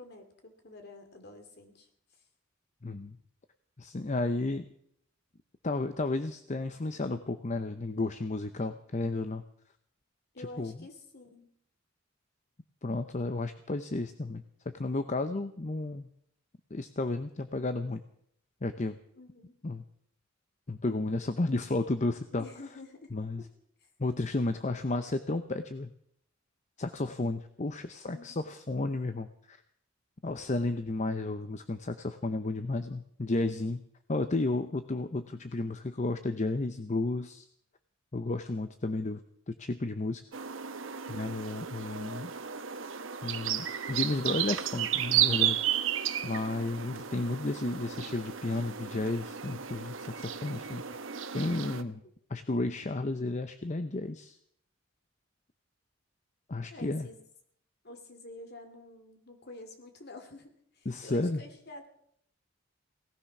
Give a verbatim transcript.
na época, quando eu era adolescente. Uhum. Assim, aí, tal, talvez isso tenha influenciado um pouco, né, no gosto musical, querendo ou não. Eu acho Tipo, que sim. pronto, eu acho que pode ser isso também. Só que no meu caso, não, isso talvez não tenha pegado muito. Já que eu Uhum. não, não pegou muito essa parte de flauta doce e tal. Mas outro instrumento que eu acho massa é trompete, velho. Saxofone. Poxa, saxofone, meu irmão. Nossa, é lindo demais. A música de saxofone é bom demais, mano. Jazzinho. Oh, tem o- outro, outro tipo de música que eu gosto é jazz, blues. Eu gosto muito também do, do tipo de música, né? O, o, o James Brown ele é funk, né, na verdade. Mas tem muito desse, desse estilo de piano, de jazz, funk, saxofone, enfim. Tem, acho que o Ray Charles, ele acho que ele é jazz. Acho É, que é. esses, esses aí eu já não, não conheço muito, não. Eu acho que Sério? eu já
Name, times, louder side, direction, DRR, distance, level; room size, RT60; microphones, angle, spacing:
voice 1, 0.0-1.9 10.3-11.5 19.2-19.6 22.3-23.1 23.4-23.5 23.8-23.9 28.1-28.4 41.0-41.2 52.0-52.1 56.7-57.2 57.8-61.9, left 2 dB, 55° left, 6 dB, 2.5 m, -49 dB
voice 2, 2.8-3.2 3.8-4.6 5.6-9.4 10.4-10.7 12.8-14.4 14.7-16.1 16.7-18.0 18.6-19.0 19.6-19.8 20.7-22.4 23.1-23.4 24.0-25.9 26.8-29.6 30.2-33.8 34.1-37.5 38.1-39.2 39.5-40.2 41.1-42.3 43.2-45.6 46.2-51.0 51.3-52.0 52.3-54.4 56.5-57.1 60.9-61.4, left 2 dB, 35° left, 9 dB, 0.7 m, -32 dB
sound 1, 40.3-51.8, right 10 dB, 80° right, 1.1 m, -33 dB
18.0 x 13.5 x 6.0 m, 0.69 s
head